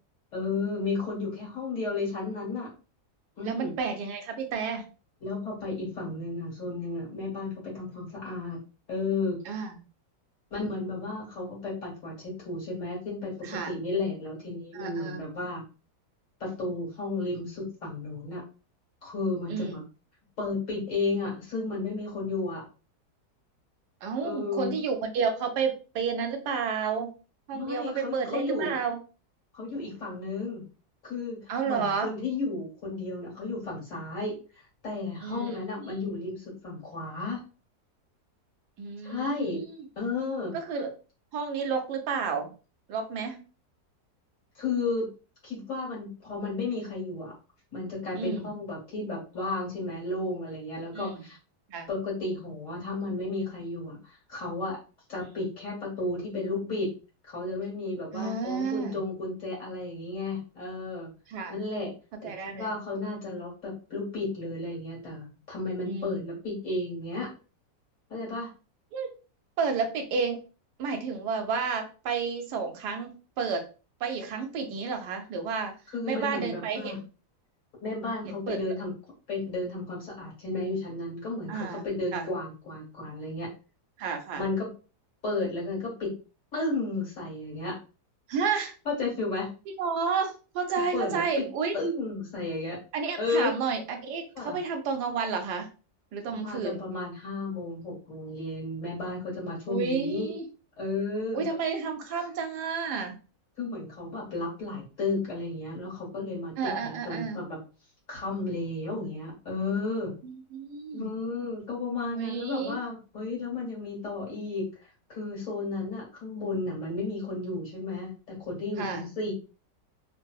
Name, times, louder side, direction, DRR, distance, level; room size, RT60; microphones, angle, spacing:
voice 1, 0.3-2.7 3.4-3.7 5.2-8.6 8.9-9.4 10.5-13.3 13.7-15.6 16.4-18.4 19.0-19.8 20.4-22.6 24.2-24.7 27.5-28.8 29.5-30.6 31.0-31.4 31.7-34.4 34.8-37.4 39.0-39.7 40.0-40.6 44.6-45.1 45.4-47.4 47.7-51.4 51.9-54.8 55.1-56.9 57.3-61.1 61.5-61.9 62.2-67.3 68.1-68.5 75.9-77.0 77.8-78.9 79.3-83.5 84.4-84.7 85.2-86.1 86.5-87.8 88.9-89.5 90.9-91.4 91.7-92.8 93.2-93.5 94.4-94.6 96.3-100.3 100.8-101.5 102.1-102.2 103.6-107.6 108.1-110.1 110.9-114.7 115.1-119.3, left 3 dB, 50° left, -4 dB, 1.8 m, -33 dB
voice 2, 3.4-4.8 9.5-9.8 13.4-13.7 14.7-15.2 19.5-19.8 24.0-27.1 27.5-29.0 31.5-32.1 35.2-35.6 35.9-36.0 38.8-39.9 40.5-40.9 41.3-42.5 42.9-43.4 48.2-48.5 50.9-51.2 51.7-51.9 55.2-55.3 58.1-59.0 61.3-61.6 62.2-62.7 65.8-66.3 68.9-69.1 69.6-70.4 70.8-73.7 74.0-75.7 76.0-77.0 78.2-78.6 81.5-81.9 82.1-82.3 84.0-84.5 88.3-88.7 89.8-91.7 92.9-95.7 96.1-96.8 99.7-100.5 101.3-103.2 106.6-107.4 110.2-111.1 112.2-112.8 118.8-119.0, right 5 dB, 75° right, 5 dB, 1.1 m, -31 dB
3.0 x 2.7 x 2.3 m, 0.34 s
omnidirectional pair, 1.8 m